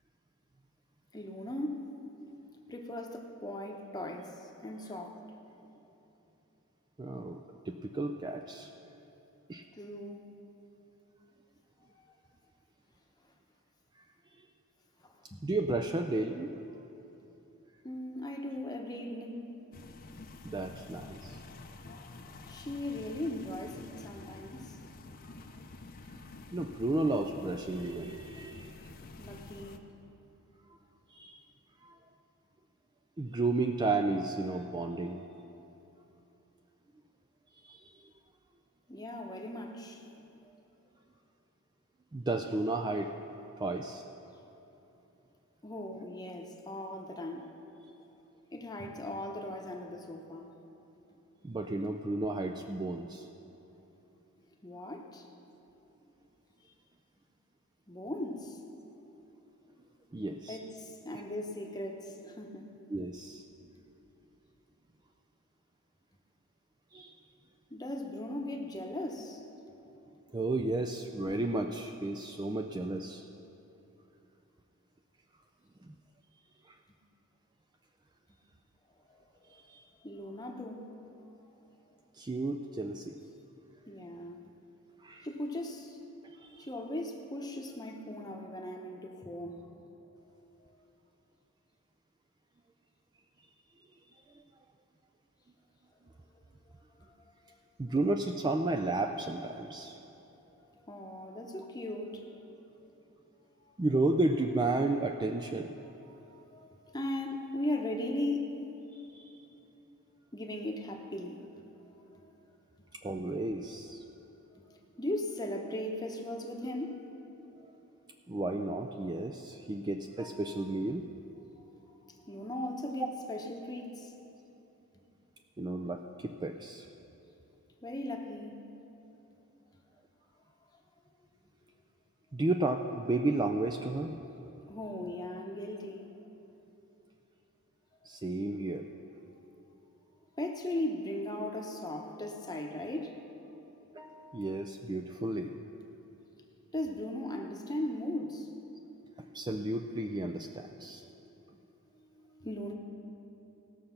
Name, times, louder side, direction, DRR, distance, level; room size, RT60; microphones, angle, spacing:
voice 1, 1.1-1.8 2.7-5.2 9.7-10.3 12.0-12.1 15.2-15.4 17.8-19.5 22.3-24.8 29.2-29.9 38.9-40.0 45.6-47.5 48.5-50.5 54.6-55.3 57.9-58.6 60.5-62.7 67.7-69.4 79.1-79.2 79.5-79.6 80.0-80.9 83.9-84.5 85.2-86.0 86.6-89.7 90.6-90.8 96.4-96.5 97.0-97.1 99.8-99.9 100.3-100.4 100.7-102.4 105.8-108.6 110.3-111.4 111.8-112.3 114.5-117.1 122.1-124.1 127.8-128.6 134.7-136.2 140.3-143.2 146.7-148.5 151.3-151.4 152.0-152.7, left 1 dB, 20° left, 2 dB, 0.9 m, -38 dB
voice 2, 7.0-7.4 7.7-8.7 9.5-9.6 15.4-16.5 20.4-21.4 25.2-25.3 26.2-28.7 31.1-31.4 31.8-32.0 33.2-35.3 37.6-38.0 42.1-43.1 43.6-44.0 51.4-53.3 60.1-60.6 62.9-63.4 66.9-67.1 70.3-73.2 75.8-75.9 76.7-76.8 79.5-79.8 82.1-83.2 85.0-85.3 86.4-86.7 94.3-94.4 97.8-100.0 103.8-105.7 109.1-109.3 113.0-114.0 117.6-117.7 118.3-121.0 125.6-126.9 132.3-134.2 138.0-138.9 143.9-145.5 149.3-151.0, right 2 dB, 20° right, 5 dB, 0.3 m, -33 dB
sound 1, 19.7-29.8, left 3 dB, 40° left, 0.6 m, -49 dB
17.5 x 6.6 x 5.7 m, 3.0 s
head